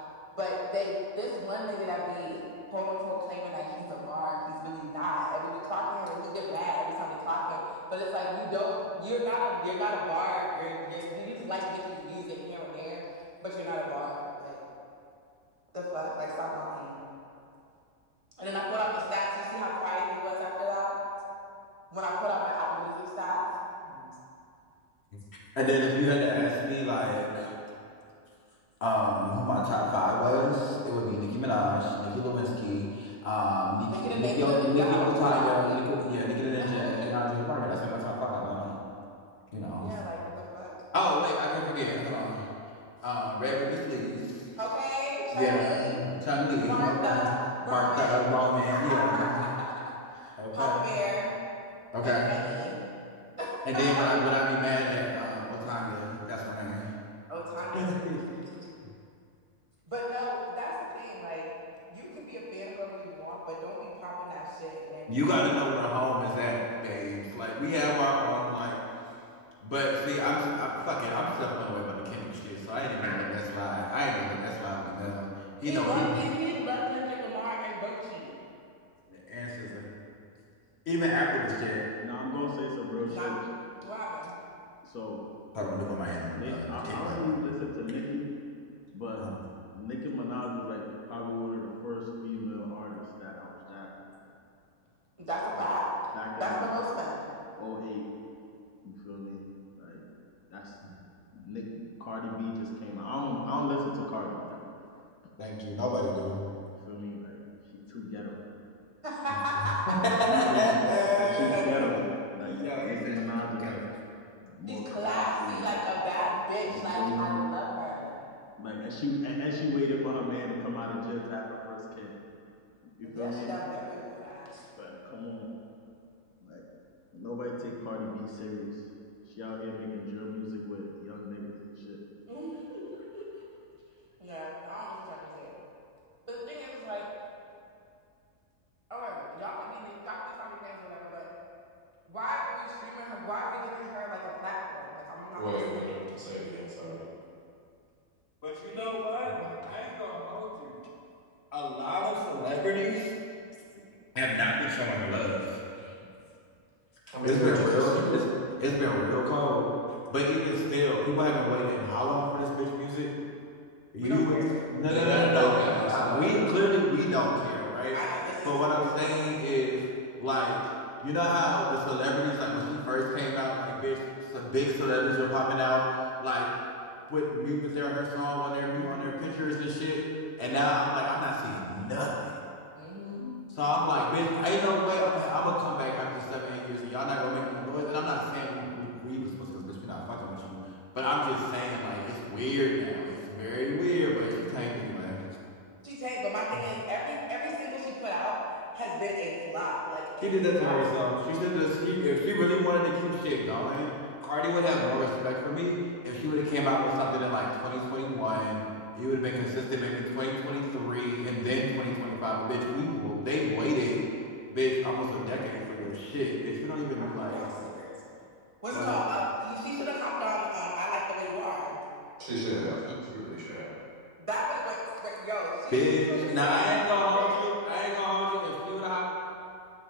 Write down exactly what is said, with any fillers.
But they, this one nigga that be quote-unquote claiming that he's a mark, he's really not. And we were talking, and we get mad every time we're talking. But it's like, you don't, you're not a, you're not a bar. You're, you're, you just like to get your music here and there, but you're not a bar. Like, the fuck? Like, stop lying. And then I put out the stats. You see how quiet he was after that? When I put out my Apple Music stats. And then if you had to ask me, like, Um, who my top five was, it would be Nicki Minaj, Nicki Lewinsky, um, Nicki Nicki Minaj, yeah, Nicki Minaj, and Andre Parker. That's my top five. Um, you know. Yeah, like what the fuck? Oh wait, I can't forget. Um, um, Red Ruby Sleeves. Okay. Yeah. Chun Li. Martha. Martha. Roman. Yeah. Okay. Pop Bear. Okay. And then when I when I be mad at um, Otanya, that's my name. Otanya. But no, that's the thing, like, you can be a fan of whoever you want, but don't be popping that shit, man. You gotta know where home is at, babes. Like, we have our own, like, but see, I'm just, I'm fucking, I'm still no way about the Kendrick shit, so I ain't even think that's right. I ain't even think that's right with them. You know, he didn't love Kendrick Lamar and Gucci. The answers are, even after the shit. No, I'm gonna say some real shit. Wow. So, I'm gonna do my hand. I don't listen to Nicki, but Nicki Minaj was like probably one of the first female artists that I was at. That's a fact. Back that's the most fact. oh eight, you feel me? Like that's Nick. Cardi B just came out. I don't. I don't listen to Cardi. Thank you. Nobody do. You feel me? Like she too ghetto. She's ghetto. Like yeah, Nicki Minaj is like she's classy, like a bad bitch. Like I love her. Like, and she, and, and she waited for her man to come out of jail to have her first kid. You feel me? But come on. Like, nobody take Cardi B serious. She out here making drill music with young niggas and shit. Yeah, I was trying to say. But the thing is, like, alright, y'all can be, y'all can talk things or whatever, but why are we streaming her? Why are we giving her, like, a platform? Like, I'm not Wait, wait, say it again, sorry. But you know what? I ain't gonna hold you. A lot of celebrities have not been showing love. I mean, it's been real. It's, it's been real cold. But even still, people haven't waited how long for this bitch music? You no, no, no, no, no. We clearly we don't care, right? But what I'm saying is, like, you know how the celebrities, like when she first came out, like bitch, some big celebrities were popping out, like. With music there on their song, on their on their pictures and shit, and now I'm like, I'm not seeing nothing. Mm-hmm. So I'm like, bitch, ain't no way I'm, I'm gonna come back after seven, eight years, and y'all not gonna make no noise. And I'm not saying we, we was supposed to, bitch, we not fucking with you, but I'm just saying, like, it's weird now. It's very weird, but she tanked me, man. She tanked, but my thing is, every every single she put out has been a flop. Like she did that to herself. She did this. She, if she really wanted to keep shit going. Cardi would have more respect for me if she would have came out with something in like twenty twenty-one. It would have been consistent maybe twenty twenty-three and then twenty twenty-five. But bitch, we they waited, bitch, almost a decade for your shit. Bitch, we don't even know like. What's it called? Uh, she should have hopped on. Um, I Like the Way You Are. She should have. She really should have. That was like, yo. Bitch, nah, I ain't gonna hold you. I ain't gonna hold you. If you would have.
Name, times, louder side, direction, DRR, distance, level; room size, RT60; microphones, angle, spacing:
voice 1, 0.4-2.4 2.7-7.6 7.9-13.0 13.4-14.6 15.7-17.1 18.4-21.0 21.9-23.4 33.9-35.8 36.5-37.1 39.7-40.7 44.6-46.0 46.6-48.2 48.6-51.4 52.0-52.9 53.4-54.1 57.3-58.2 59.9-61.5 61.9-65.5 65.9-66.0 73.0-73.1 75.7-78.3 81.0-81.4 83.1-83.3 83.8-84.4 95.2-95.9 96.4-97.3 109.0-110.0 110.3-110.4 111.5-111.9 114.7-118.1 123.0-124.6 132.3-133.4 134.2-135.5 136.3-137.1 138.9-141.3 142.1-146.0 148.7-148.9 152.0-152.1 164.0-164.7 167.9-168.9 178.8-179.1 182.8-183.3 195.8-198.4 198.7-200.8 215.8-215.9 217.0-217.9 218.6-221.8 224.2-225.8 226.1-227.4, equal, 30° right, -5 dB, 0.8 m, -33 dB
voice 2, 25.3-27.5 28.8-38.8 39.5-39.9 40.9-42.5 43.0-44.4 45.3-47.3 47.6-49.3 50.4-50.8 51.9-52.3 53.6-56.9 57.7-58.2 65.1-68.8 69.6-75.3 75.6-76.2 79.1-79.9 80.9-81.8 85.5-87.2 89.2-89.3 105.4-106.5 109.9-111.6 112.4-113.2 113.6-113.7 148.4-149.3 149.6-150.8 151.5-153.1 154.1-155.9 157.1-158.2 158.6-159.7 160.1-163.1 163.9-164.4 164.7-167.9 168.4-169.8 170.2-170.6 171.0-176.5 177.1-180.0 180.4-182.3 183.5-195.2 200.2-203.9 204.2-205.8 206.0-208.7 208.9-214.0 214.5-217.4 218.7-219.0 222.9-223.0 225.7-229.0, left 1 dB, 50° left, -3 dB, 1.2 m, -29 dB
voice 3, 82.0-83.4 84.8-85.2 86.3-88.3 88.9-89.3 89.7-93.9 95.6-95.7 96.1-96.7 97.6-98.0 98.8-99.4 99.8-100.0 100.5-100.8 101.3-104.6 106.8-107.4 107.9-108.4 110.0-112.0 112.3-113.8 114.4-115.7 116.7-117.3 118.6-122.1 123.0-123.5 124.8-125.5 126.4-126.6 127.1-128.8 129.3-132.0 132.9-133.0, left 2 dB, 90° left, -1 dB, 1.5 m, -35 dB
voice 4, 145.4-147.0 149.3-149.5 157.1-158.2 164.8-166.3 222.2-222.8 223.1-223.7, equal, 70° right, -5 dB, 1.9 m, -31 dB
7.8 x 6.1 x 3.4 m, 2.4 s
omnidirectional pair, 1.5 m